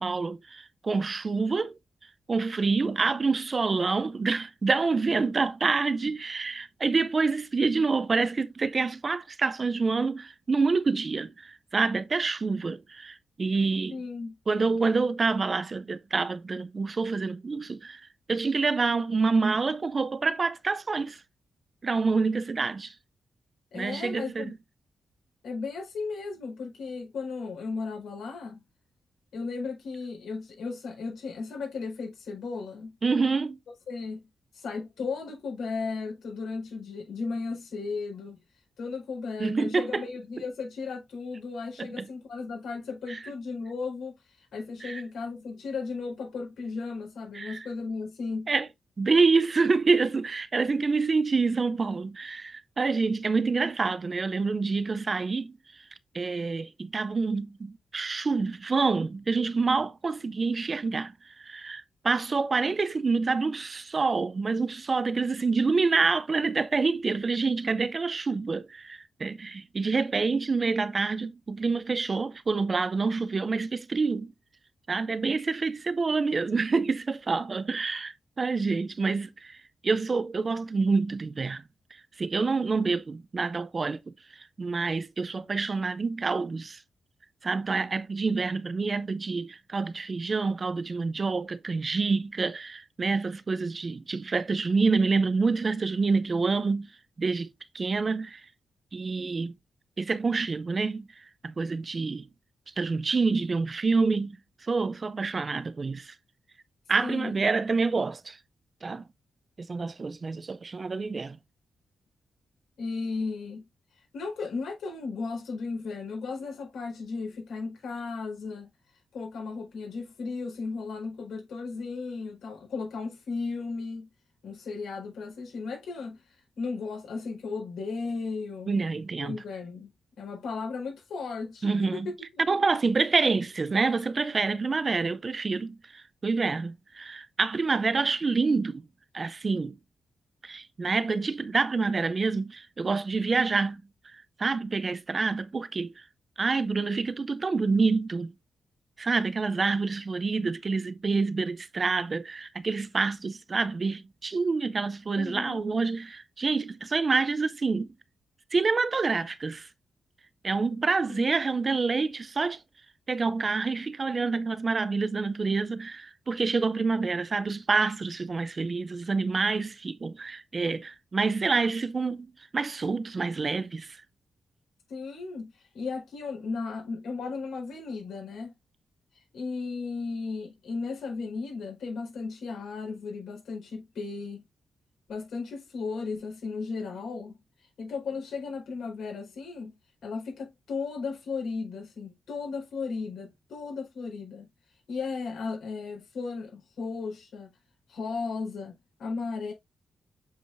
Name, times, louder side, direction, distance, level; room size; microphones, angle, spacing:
voice 1, 0.0-1.7 2.3-13.9 14.5-18.0 18.3-21.2 21.8-22.9 23.7-24.5 33.0-33.6 39.4-40.1 41.8-42.1 43.1-43.2 44.8-45.0 47.3-47.7 48.5-48.7 49.0-55.5 56.1-74.3 74.9-79.6 79.8-81.6 82.2-84.1 84.6-86.8 87.4-96.9 97.2-98.4 98.9-99.5 100.0-101.1 101.4-102.3 102.8-104.4 104.6-106.1 106.9-108.4 108.8-109.0 109.6-111.4 128.7-129.4 131.6-132.1 132.5-138.8 139.1-139.8 140.4-143.8 144.1-145.9 146.4-148.3 149.0-157.9 158.5-159.7 160.4-162.6 163.1-172.3 172.5-174.0, right 4 dB, 30° right, 0.5 m, -27 dB
voice 2, 13.9-14.3 23.7-24.5 25.4-28.6 29.3-32.9 33.9-34.2 34.5-38.4 38.8-48.5 107.0-107.3 112.8-113.6 114.1-118.7 119.1-124.1 124.4-128.7 129.2-129.9 130.2-132.1 155.2-155.6 161.1-161.2 174.9-178.5 179.3-184.4 185.1-187.3 187.8-189.7 190.0-194.5 194.9-197.5 197.9-199.5, left 4 dB, 90° left, 4.5 m, -35 dB
7.9 x 4.8 x 2.5 m
wide cardioid pair, 150°, 0 cm